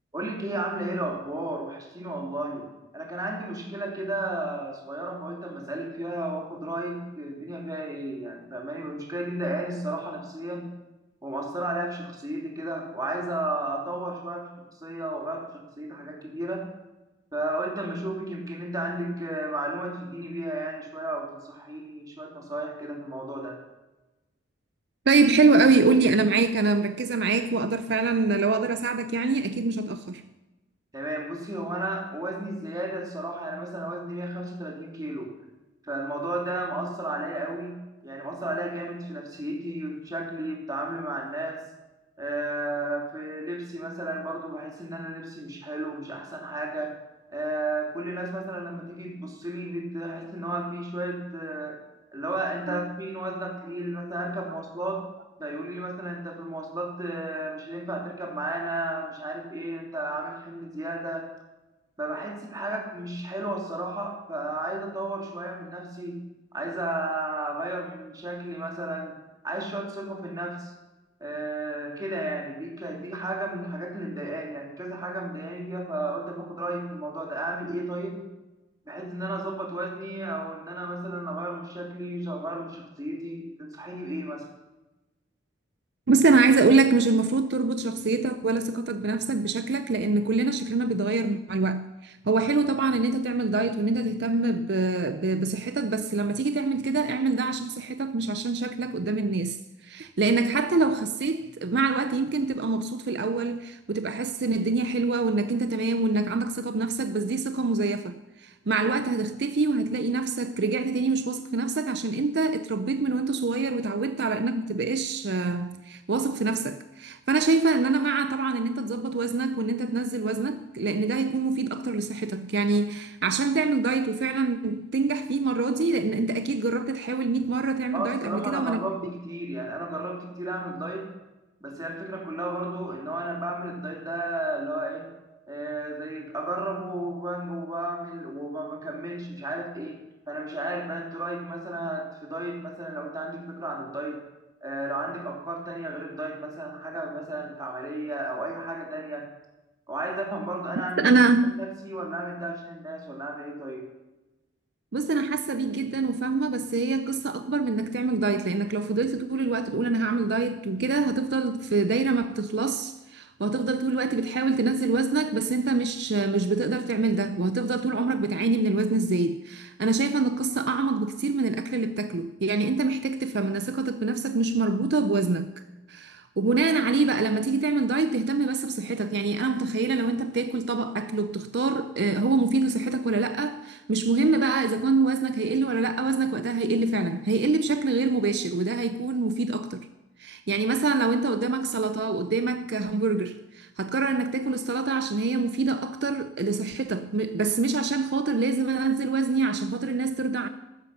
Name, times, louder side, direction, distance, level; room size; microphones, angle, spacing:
voice 1, 0.1-2.7 2.9-10.7 11.2-14.5 14.8-15.5 15.8-16.7 17.3-23.6 30.9-35.3 35.8-37.8 38.0-41.6 42.2-47.0 47.3-51.8 52.1-55.0 55.4-61.3 62.0-66.2 66.5-69.1 69.4-70.7 71.2-78.2 78.9-84.5 127.9-131.1 131.6-135.1 135.5-140.0 140.3-144.2 144.6-149.3 149.9-151.1 151.5-153.9, right 1 dB, 20° right, 2.9 m, -33 dB
voice 2, 25.1-30.2 52.7-52.8 86.1-99.6 99.8-108.1 108.4-128.8 151.0-151.6 154.9-175.5 175.9-189.9 190.2-200.5, right 3 dB, 65° right, 0.6 m, -25 dB
14.5 x 12.5 x 5.8 m
head